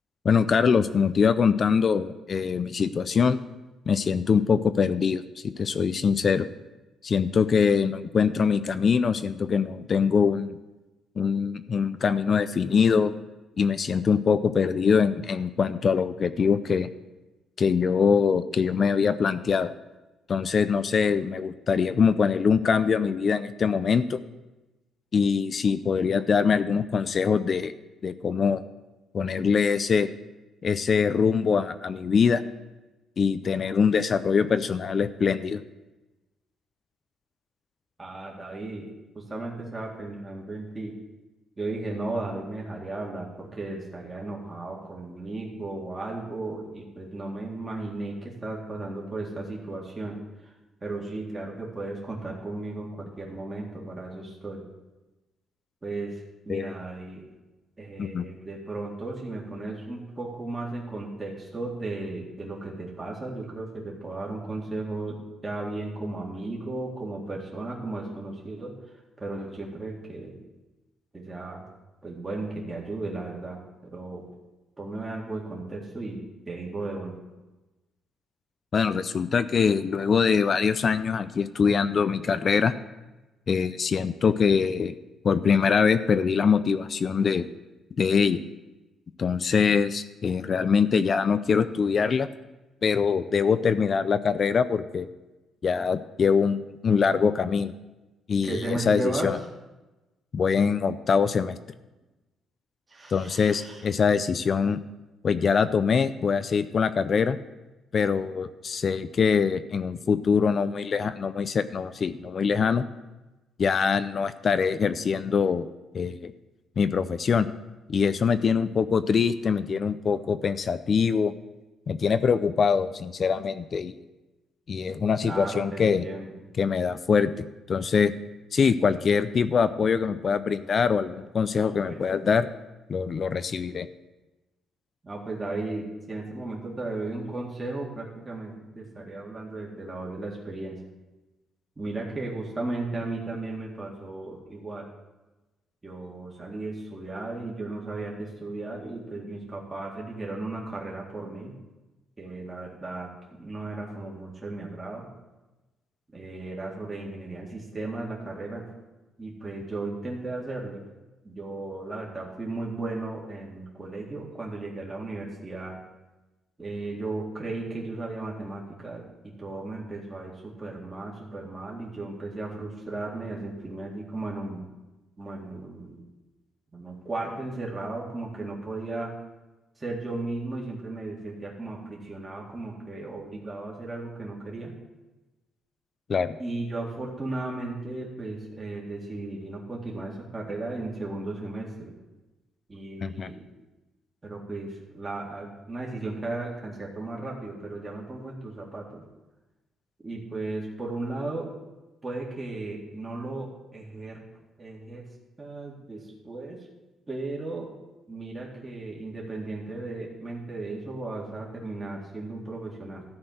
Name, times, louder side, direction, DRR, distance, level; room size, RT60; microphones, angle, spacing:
voice 1, 0.2-3.4 3.9-6.5 7.0-10.6 11.2-13.1 13.6-16.9 17.6-19.7 20.3-24.2 25.1-27.7 28.0-28.6 29.1-30.1 30.6-32.4 33.2-35.6 56.5-56.7 58.0-58.2 78.7-82.7 83.5-84.9 85.2-87.4 88.0-88.4 89.2-92.3 92.8-95.1 95.6-97.7 98.3-99.4 100.3-101.6 103.1-104.8 105.2-107.4 107.9-112.8 113.6-115.7 115.9-116.3 116.8-117.5 117.9-121.3 121.9-123.9 124.7-126.1 126.6-128.1 128.5-132.5 132.9-133.9 186.1-186.4 193.0-193.3, left 6 dB, 45° left, 12 dB, 0.4 m, -23 dB
voice 2, 38.0-38.9 39.1-40.9 41.6-50.2 50.4-50.5 50.8-54.6 55.8-57.3 57.8-68.7 69.2-70.4 71.1-71.7 72.0-74.3 74.8-77.2 98.4-99.3 102.9-103.9 125.0-126.4 131.5-132.0 133.6-133.7 135.0-140.8 141.8-144.9 145.8-151.5 152.2-155.1 156.1-158.7 159.2-160.8 161.2-165.8 166.6-169.0 169.4-174.7 175.2-176.0 176.7-179.1 179.8-184.7 186.4-191.9 192.7-193.4 194.2-199.0 200.0-201.5 202.0-204.2 204.6-205.0 205.4-206.7 207.1-207.7 208.1-213.0, right 2 dB, 25° right, -2 dB, 2.1 m, -35 dB
13.5 x 4.4 x 7.8 m, 1.1 s
cardioid pair, 90°, 0 cm